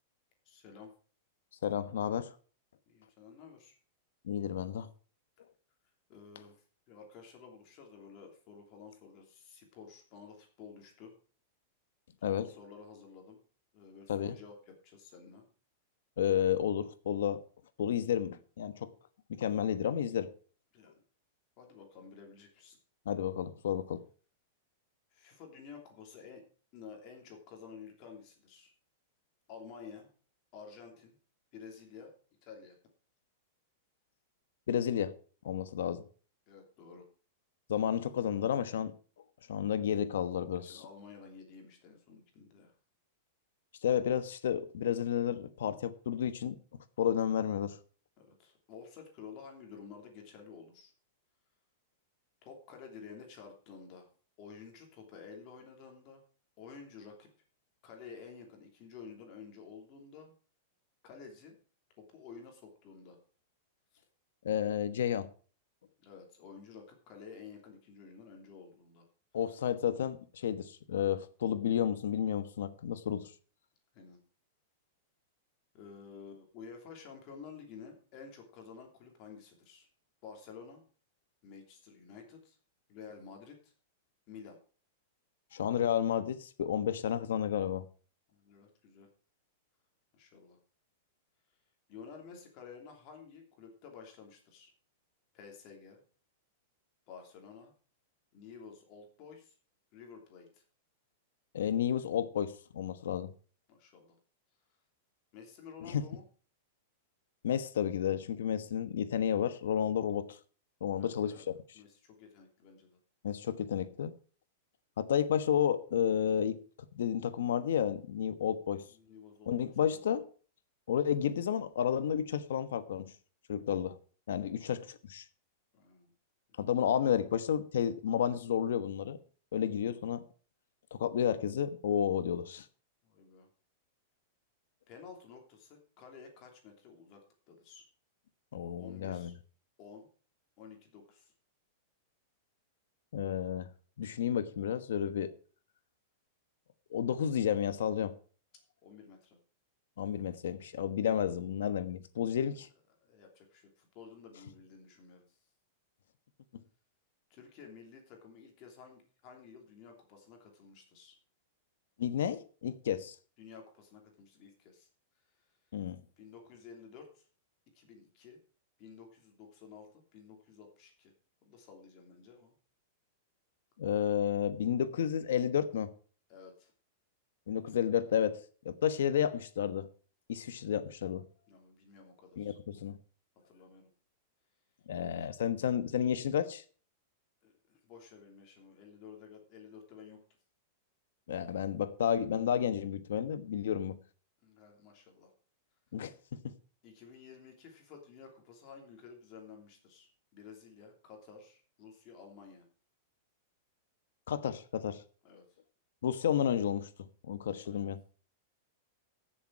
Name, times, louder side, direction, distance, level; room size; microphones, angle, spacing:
voice 1, 0.4-0.9 2.9-3.8 6.1-11.1 12.4-13.4 13.7-15.5 20.7-21.0 21.6-22.8 25.1-26.4 26.7-28.7 29.5-30.1 30.5-31.2 31.5-32.1 32.4-32.8 36.5-37.0 40.6-42.7 48.2-50.9 52.4-54.1 54.4-56.2 56.6-57.3 57.8-60.3 61.0-61.6 62.0-63.2 63.9-64.0 66.0-69.1 73.9-74.2 75.7-79.9 80.2-80.8 81.4-82.6 82.9-83.7 84.3-84.6 88.3-89.1 90.1-90.6 91.9-94.7 95.3-96.0 97.1-97.7 98.3-99.6 99.9-100.6 103.7-104.2 105.3-106.2 110.9-113.0 118.8-120.0 124.4-124.7 125.7-126.1 126.5-126.6 126.9-127.2 133.0-133.5 134.9-137.9 138.8-139.3 139.8-140.1 140.6-141.3 148.8-149.4 153.0-155.4 157.3-161.2 163.4-164.9 165.2-165.6 166.2-167.3 167.7-168.4 168.8-171.1 171.4-172.5 176.3-176.7 181.5-182.6 183.4-183.9 185.2-185.3 187.4-190.2 194.4-195.3 196.8-202.6 205.2-205.6 207.6-207.9, left 6 dB, 30° left, 3.0 m, -52 dB
voice 2, 1.6-2.3 4.2-4.9 12.2-12.5 14.1-14.3 16.2-17.4 17.8-18.9 19.3-20.3 23.0-24.0 34.7-35.1 35.4-36.0 37.7-38.9 39.5-40.8 43.8-46.6 47.0-47.8 64.4-65.3 69.3-73.3 85.5-87.9 101.5-103.3 105.9-106.0 107.4-110.3 110.8-111.4 113.2-114.1 115.0-116.6 116.9-118.8 119.5-120.3 120.9-123.1 123.5-124.0 124.3-125.2 126.6-129.2 129.5-130.3 130.9-132.6 138.5-139.3 143.1-143.7 144.0-145.3 146.9-148.1 150.0-152.7 156.5-156.6 162.0-163.1 165.7-166.0 173.8-175.9 177.5-178.4 178.6-179.9 180.3-181.3 182.4-183.0 184.9-186.6 191.3-194.0 195.9-196.4 204.3-205.0 206.0-206.9 207.3-208.0, left 9 dB, 90° left, 1.2 m, -31 dB
15.0 x 7.0 x 4.7 m
supercardioid pair, 180°, 0 cm